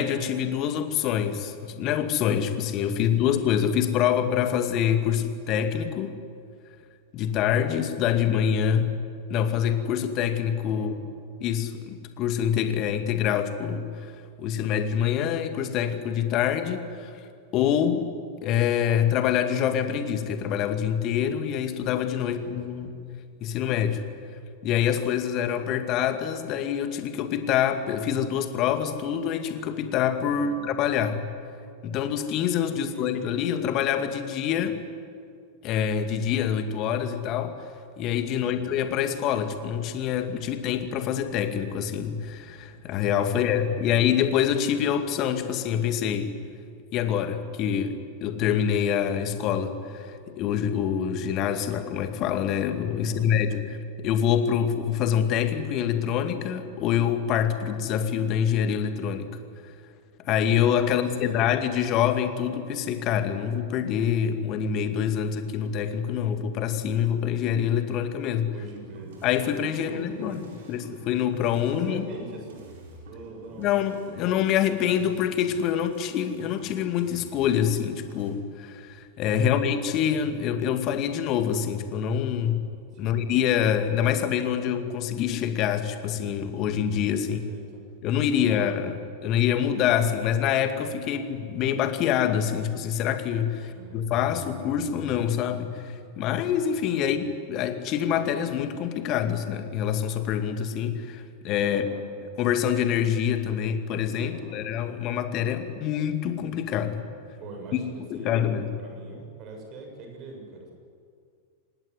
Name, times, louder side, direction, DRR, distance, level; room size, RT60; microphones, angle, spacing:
voice 1, 0.0-6.1 7.1-8.9 9.3-11.0 11.4-14.1 14.4-17.1 17.5-18.1 18.4-22.9 23.4-24.0 24.6-31.2 31.8-34.8 35.6-37.5 38.0-46.4 46.9-59.4 60.3-68.5 69.2-70.4 70.7-72.1 73.6-82.6 83.0-87.4 88.0-101.9 102.4-107.1 108.1-108.7, left 9 dB, 40° left, 8 dB, 2.2 m, -26 dB
voice 2, 3.0-3.4 10.7-11.0 22.3-22.9 30.3-30.6 32.6-33.4 38.3-38.7 43.3-44.2 53.0-53.3 60.8-61.5 68.5-69.2 69.7-70.8 71.5-72.7 73.0-73.8 79.3-79.7 82.9-83.3 87.2-87.8 88.3-88.7 93.7-94.1 97.0-97.3 101.7-102.1 104.2-104.6 107.4-110.7, right 3 dB, 35° right, 2 dB, 7.1 m, -43 dB
sound 1, 68.8-78.3, right 1 dB, 60° right, 6.8 m, -50 dB
26.0 x 19.5 x 9.9 m, 2.3 s
figure-of-eight pair, 90°, 0 cm